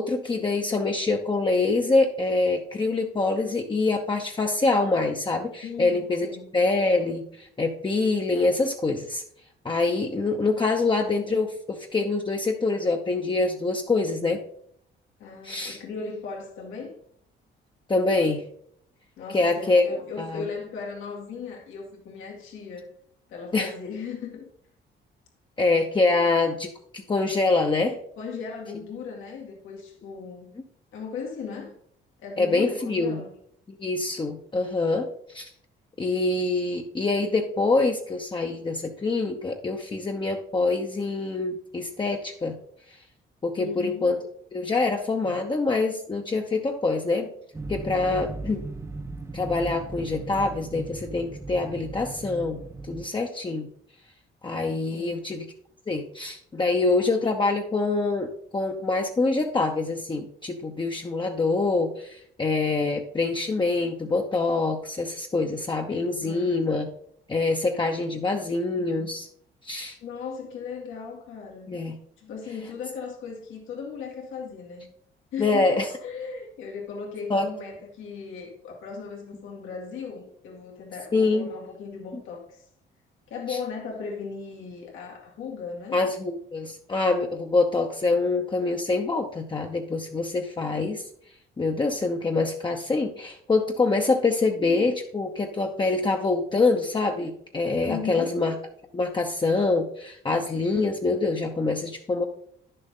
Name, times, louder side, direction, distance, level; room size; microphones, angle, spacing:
voice 1, 0.0-6.3 6.5-9.2 9.6-14.4 15.4-15.8 17.9-18.4 19.3-19.8 20.2-20.5 23.5-23.7 25.6-28.0 32.4-33.2 33.8-35.5 36.0-42.6 43.4-44.2 44.5-47.3 47.7-48.6 49.3-52.6 52.9-53.7 54.4-55.4 55.9-66.9 67.3-69.3 69.6-70.0 71.7-71.9 75.4-75.9 77.3-77.5 81.1-81.5 83.5-83.6 85.9-91.0 91.6-98.5 98.9-102.2, left 3 dB, 25° left, 0.8 m, -25 dB
voice 2, 5.6-6.5 15.2-16.9 19.2-22.9 23.3-24.5 28.2-30.5 30.9-31.7 32.2-33.4 43.6-44.1 54.9-55.4 66.2-66.6 70.0-71.8 72.2-74.9 75.3-82.7 83.3-86.1 97.9-98.3, left 5 dB, 85° left, 2.3 m, -37 dB
sound 1, 47.5-53.1, right 3 dB, 15° right, 0.7 m, -37 dB
10.5 x 6.7 x 3.8 m
cardioid pair, 90°, 20 cm